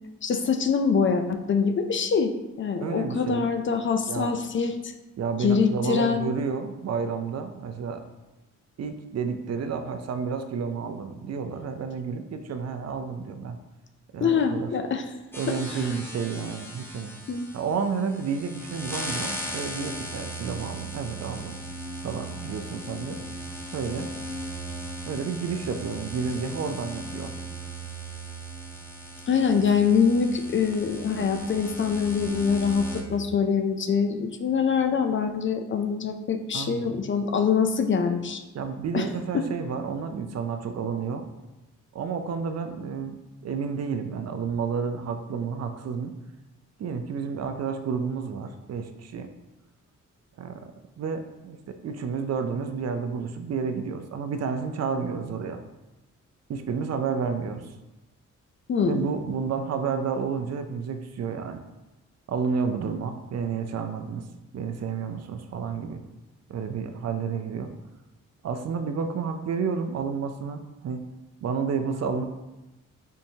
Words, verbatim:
İşte, saçını mı boyamadın gibi bir şey. Yani o Öyle bir şey. kadar da Ya hassasiyet ya beni akrabalar gerektiren görüyor bayramda. Mesela ilk dedikleri laf "Ha, sen biraz kilo mu aldın?" diyorlar. Ha, ben de gülüp geçiyorum. He, aldım diyorum ben. Eee, o kadar Ya önemsiz bir şey yani. Hiç öyle. Ya, o an herhangi diyecek bir şeyim olmuyor. Ve diyorum ki, "Evet, kilo mu aldın?" "Evet, aldım." falan diyorsun sen de. Öyle, öyle bir giriş yapıyorlar. Girizgahı oradan yapıyor. Aynen, yani günlük, eee, hayatta insanların birbirine rahatlıkla söyleyebileceği cümlelerden bence alınacak pek bir şey Aynen. yokmuş. Onun alınası gelmiş. Ya bir de mesela şey var, onlar insanlar çok alınıyor. Ama o konuda ben e, emin değilim. Yani alınmaları haklı mı, haksız mı? Diyelim ki bizim bir arkadaş grubumuz var, beş kişi. Ee, ve işte üçümüz, dördümüz bir yerde buluşup bir yere gidiyoruz. Ama bir tanesini çağırmıyoruz oraya. Hiçbirimiz haber vermiyoruz. Ve Hımm. bu bundan haberdar olunca hepimize küsüyor yani. Alınıyor bu duruma. Beni niye çağırmadınız? Beni sevmiyor musunuz falan gibi. Öyle bir hallere giriyor. Aslında bir bakıma hak veriyorum alınmasına. Hani bana da yapılsa alın.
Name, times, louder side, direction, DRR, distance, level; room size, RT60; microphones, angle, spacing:
voice 1, 0.2-4.9 5.4-6.3 14.2-15.0 15.5-15.9 17.3-17.5 29.3-38.4 38.9-39.1 39.3-39.5 58.7-59.1, left 6 dB, 40° left, 7 dB, 0.4 m, -24 dB
voice 2, 2.8-3.5 4.1-4.3 5.2-8.0 8.8-13.6 14.1-14.8 15.3-17.1 17.5-21.6 22.0-23.2 23.7-24.1 25.1-27.3 29.3-29.5 33.1-33.2 36.5-37.0 38.5-41.3 41.9-43.2 43.4-46.1 46.8-49.3 50.4-50.7 51.0-55.6 56.5-57.7 58.8-61.6 62.3-64.3 64.5-66.0 66.5-67.7 68.4-71.0 71.4-72.2, right 5 dB, 55° right, 7 dB, 0.4 m, -30 dB
sound 1, 15.3-33.0, right 1 dB, 5° left, 0.7 m, -37 dB
4.6 x 2.6 x 2.7 m, 1.0 s
cardioid pair, 65°, 32 cm